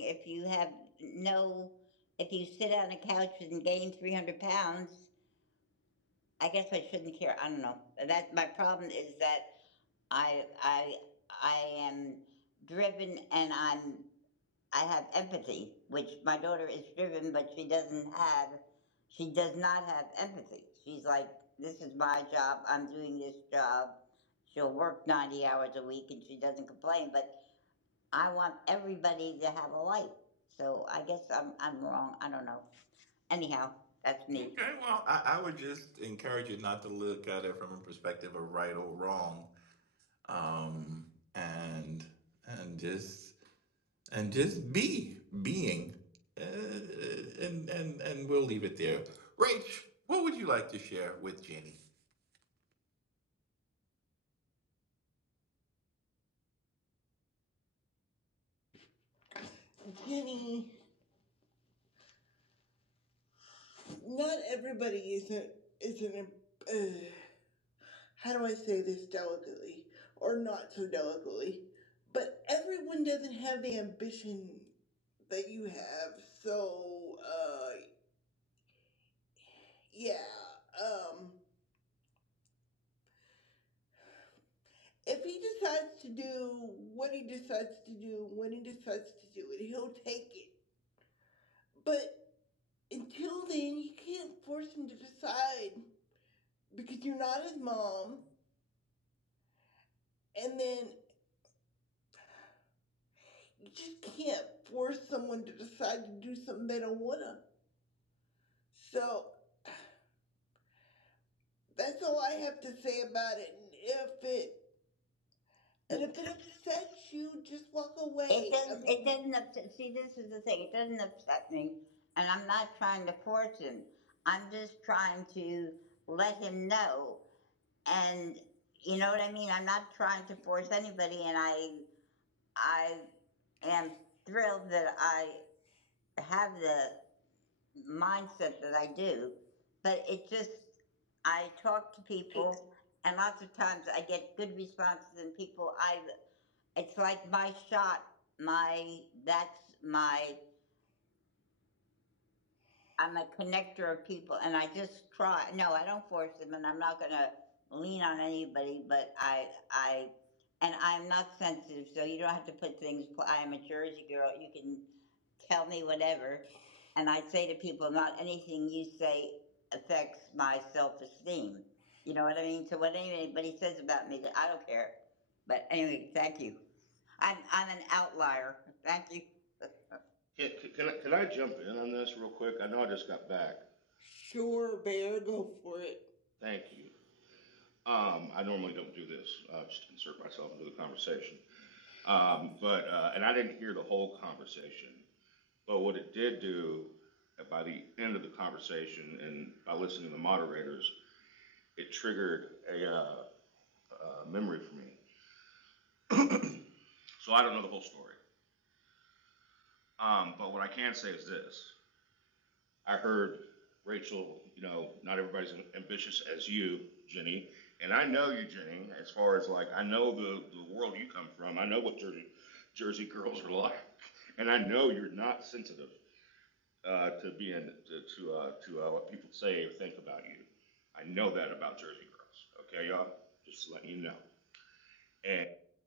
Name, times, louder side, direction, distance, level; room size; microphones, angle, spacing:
voice 1, 0.0-1.7 2.2-4.9 6.4-9.5 10.1-11.0 11.3-12.2 12.6-14.0 14.7-18.6 19.1-21.3 21.6-23.9 24.6-27.3 28.1-30.1 30.6-32.6 33.3-33.7 34.0-34.5 115.9-116.0 118.3-121.7 122.2-123.8 124.2-125.7 126.1-127.2 127.9-128.4 128.8-131.8 132.6-133.1 133.6-133.9 134.3-135.4 136.2-137.0 137.7-139.3 139.8-140.6 141.2-142.6 143.0-146.2 146.8-148.1 148.4-150.4 153.0-157.3 157.7-160.1 160.6-164.8 165.5-166.4 167.0-169.3 169.7-171.6 172.1-174.9 175.5-176.5 177.2-179.2 179.6-179.7, left 3 dB, 55° left, 1.0 m, -34 dB
voice 2, 34.4-39.4 40.3-41.0 41.3-42.1 42.4-43.3 44.1-45.9 46.4-51.8, right 3 dB, 50° right, 1.4 m, -36 dB
voice 3, 59.3-60.7 62.0-62.1 63.4-65.5 65.8-66.3 66.7-67.3 67.8-71.9 72.1-74.7 75.3-77.9 79.4-81.3 84.0-84.3 84.8-89.0 89.3-90.5 91.9-92.1 92.9-95.8 96.7-98.2 100.3-100.9 102.1-102.5 103.2-107.4 108.8-109.2 109.6-109.9 111.8-114.5 115.9-116.4 116.6-118.5 118.8-119.1 133.7-133.8 142.3-142.4 166.6-166.9 171.9-172.0 184.0-185.9 191.8-192.4, left 2 dB, 30° left, 1.3 m, -39 dB
voice 4, 180.4-183.6 186.4-186.9 187.3-187.5 187.9-195.0 195.7-196.9 197.4-201.0 201.3-201.5 201.8-203.3 203.9-204.9 205.3-205.4 206.1-206.7 207.1-208.1 210.0-211.7 212.8-213.4 213.9-225.9 226.8-230.4 230.9-232.1 232.4-233.2 233.5-234.2 235.2-235.4, right 3 dB, 70° right, 1.0 m, -36 dB
19.5 x 9.0 x 3.6 m
head